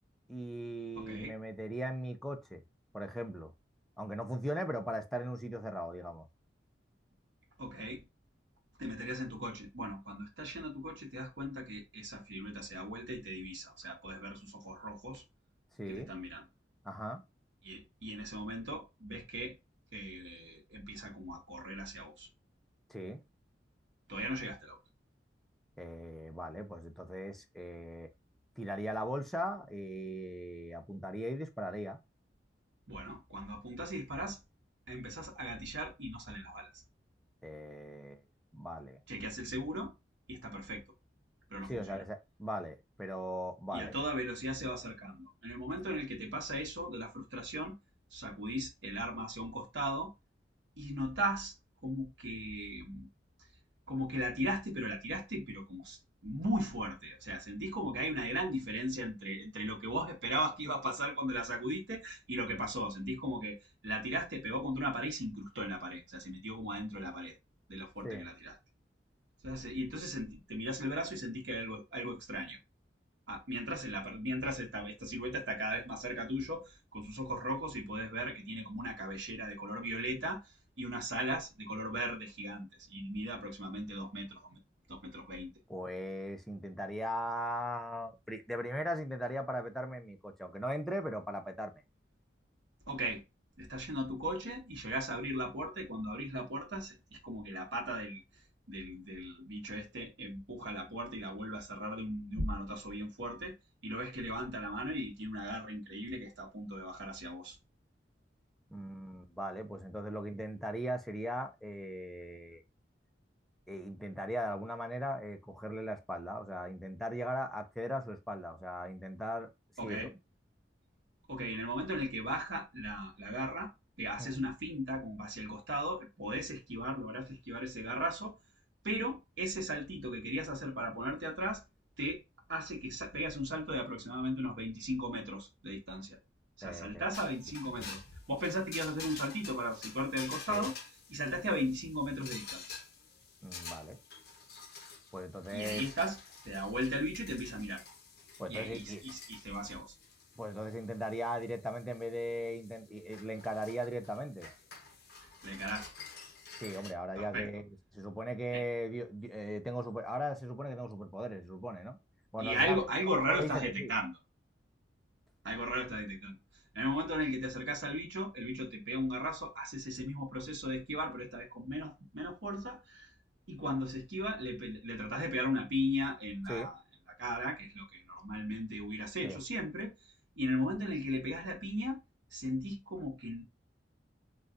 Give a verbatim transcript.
Ok, y me metería en mi coche, por ejemplo, aunque no funcione, pero para estar en un sitio cerrado, digamos. ok. Te meterías en tu coche. Bueno, cuando estás yendo a tu coche te das cuenta que esa silueta se da vuelta y te divisa. O sea, podés ver sus ojos rojos que te Sí, están mirando. ajá, Y, y en ese momento ves que eh, empieza como a correr hacia vos. sí. Todavía no llegaste al auto. Eh, vale, pues entonces eh, tiraría la bolsa, eh, apuntaría y dispararía. Bueno, cuando apuntás y disparás, empezás a gatillar y no salen las balas. Eh, vale. Chequeas el seguro y está perfecto, pero no Sí, o sea, que funciona. se- vale, pero Y a vale. toda velocidad se va acercando. En el momento en el que te pasa eso de la frustración, sacudís el arma hacia un costado y notás como que como que la tiraste, pero la tiraste, pero como muy fuerte. O sea, sentís como que hay una gran diferencia entre, entre lo que vos esperabas que iba a pasar cuando la sacudiste y lo que pasó. Sentís como que la tiraste, pegó contra una pared y se incrustó en la pared. O sea, se metió como adentro de la pared, de lo fuerte que Sí, la tiraste. O sea, y entonces te mirás el brazo y sentís que hay algo, algo extraño. Ah, mientras la, mientras esta, esta silueta está cada vez más cerca tuyo, con sus ojos rojos, y podés ver que tiene como una cabellera de color violeta y unas alas de color verde gigantes. Y mide aproximadamente dos metros, dos metros veinte. pues intentaría, pri- de primeras intentaría parapetarme en mi coche, aunque no entre, pero parapetarme. Ok, estás yendo a tu coche y llegás a abrir la puerta y cuando abrís la puerta es como que la pata del, del, del bicho este empuja la puerta y la vuelve a cerrar de un, de un manotazo bien fuerte y lo ves que levanta la mano y tiene una garra increíble que está a punto de bajar hacia vos. Mm, vale, pues entonces lo que intentaría sería, eh, eh, intentaría de alguna manera eh, cogerle la espalda, o sea, intentar llegar a acceder a su espalda, o sea, intentar, sí, Ok, eso. ok, en el momento en el que baja la, la garra, te haces Mm. una finta como hacia el costado, podés esquivar, lográs esquivar ese garrazo, pero ese saltito que querías hacer para ponerte atrás te hace que pegas un salto de aproximadamente unos veinticinco metros de distancia. O sea, Eh, saltás a veinticinco metros. Vos pensaste que ibas a hacer un saltito para situarte del costado sí, y saltaste a veinticinco metros de distancia. mm, vale, pues Y ahí entonces, estás, te da vuelta el bicho y te empieza a mirar. pues Y, y, entonces, y, y- y se va hacia vos. pues entonces intentaría directamente en vez de, inten- y- y le encararía directamente. Le encarás. Sí, hombre, ahora ya Perfecto. que se supone Eh, que dio- di- eh, tengo super, ahora se supone que tengo superpoderes, se supone, ¿no? Bueno, Y no se sabe, algo, algo no, no raro estás dicen así. detectando. Algo raro estás detectando. En el momento en el que te acercás al bicho, el bicho te pega un garrazo, haces ese mismo proceso de esquivar, pero esta vez con menos, menos fuerza. Y cuando se esquiva, le, le tratás de pegar una piña en Sí, la, en la cara, que es lo que normalmente hubieras sí. hecho siempre. Y en el momento en el que le pegás la piña, sentís como que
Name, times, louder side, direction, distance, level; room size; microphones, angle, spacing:
voice 1, 0.3-2.6 2.9-3.5 4.0-6.3 15.8-16.1 16.8-17.2 22.9-23.2 25.8-28.1 28.6-32.0 37.4-38.2 38.5-39.0 41.7-43.9 68.0-68.2 85.7-91.7 108.7-112.6 113.7-119.5 119.8-120.2 124.2-124.4 136.6-137.1 140.5-140.7 143.4-144.0 145.1-145.8 148.4-149.0 150.4-154.5 156.6-157.6 157.9-162.0 162.3-162.8 163.3-163.9 176.5-176.7 179.2-179.4, equal, ahead, 0.4 m, -39 dB
voice 2, 0.9-1.3 7.6-8.1 8.8-15.2 15.9-16.4 17.6-19.5 19.9-22.3 24.1-24.8 32.9-34.4 34.9-36.8 39.1-39.9 40.3-40.8 41.5-42.0 43.7-47.7 48.1-50.1 50.8-51.5 51.8-53.1 53.9-56.0 56.2-63.6 63.8-67.3 67.7-68.6 69.4-72.6 73.3-80.4 80.8-84.6 84.9-85.5 92.9-93.2 93.6-98.2 98.7-103.5 103.8-107.6 119.8-120.1 121.3-123.7 124.0-128.3 128.8-131.6 132.0-132.2 132.5-136.2 136.6-138.0 138.3-140.8 141.1-142.6 145.5-146.2 146.4-147.8 148.5-149.9 155.4-155.9 157.2-157.5 158.5-158.6 162.4-164.1 165.4-166.3 166.7-173.1 173.5-176.8 177.2-179.9 180.4-182.0 182.3-183.4, equal, 80° right, 1.0 m, -37 dB
sound 1, 137.1-156.9, left 5 dB, 60° left, 0.9 m, -49 dB
3.9 x 2.3 x 2.4 m
head